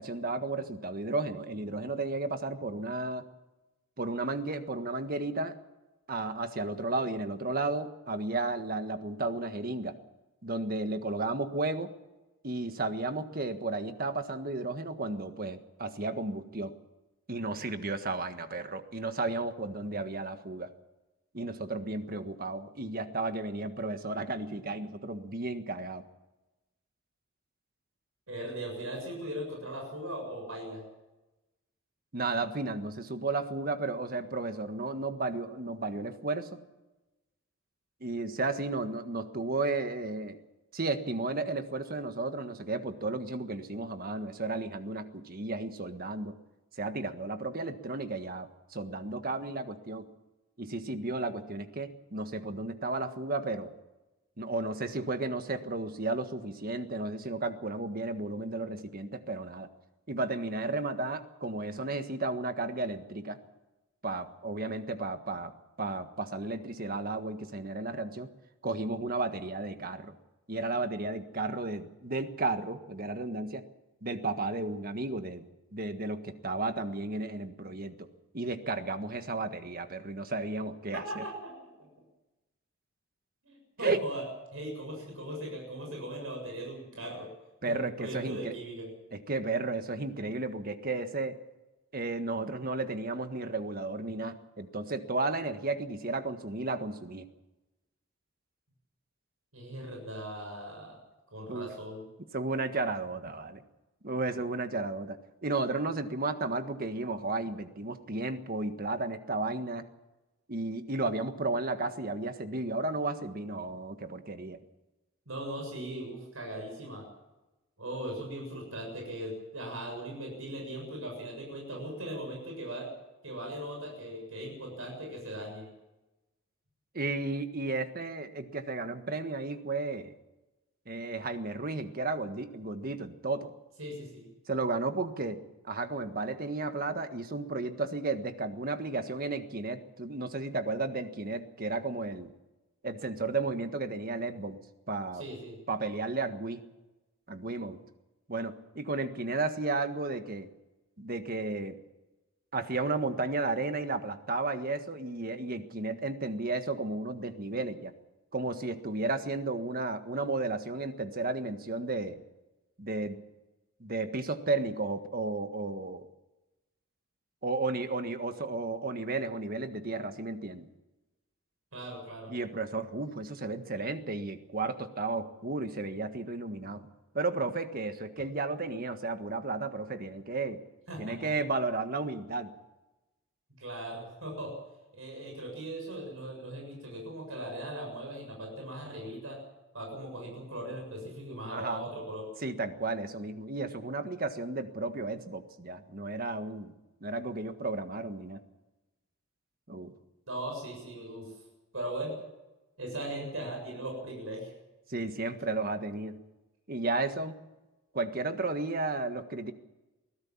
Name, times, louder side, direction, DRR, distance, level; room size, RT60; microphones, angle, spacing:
voice 1, 0.0-3.2 4.0-5.5 6.1-9.9 10.4-11.9 12.4-16.7 17.3-20.7 21.3-26.0 32.1-36.6 38.0-40.4 40.7-46.3 46.8-50.1 50.6-53.7 54.4-59.7 60.1-63.4 64.0-65.5 65.8-68.3 68.6-70.1 70.5-73.6 74.0-75.5 75.7-78.1 78.3-81.2 83.8-84.0 87.6-88.5 89.1-91.4 91.9-97.3 101.5-101.7 102.3-103.6 104.0-109.9 110.5-114.6 126.9-130.1 130.9-133.5 134.5-142.3 142.8-144.6 144.9-145.2 145.7-146.6 147.3-147.8 148.3-150.5 151.0-151.8 152.5-157.9 158.3-162.2 162.8-163.2 163.8-166.1 167.4-170.7 172.3-176.9 177.1-180.6 181.0-182.5 191.5-191.9 192.4-196.7 197.0-198.4 199.7-199.9 204.9-206.2 206.7-207.4 207.9-209.5, right 3 dB, 45° right, 8 dB, 1.6 m, -33 dB
voice 2, 28.3-30.8 80.9-81.5 83.4-84.2 84.5-87.3 87.6-88.9 99.5-101.0 101.3-102.0 115.3-117.1 117.8-122.9 123.2-125.7 133.8-134.3 145.1-145.6 171.7-172.3 180.9-181.3 183.6-184.6 184.9-189.4 189.7-192.3 200.3-201.3 201.7-202.1 202.8-204.5, right 1 dB, 90° right, 1 dB, 7.4 m, -39 dB
23.5 x 17.0 x 7.3 m, 1.0 s
head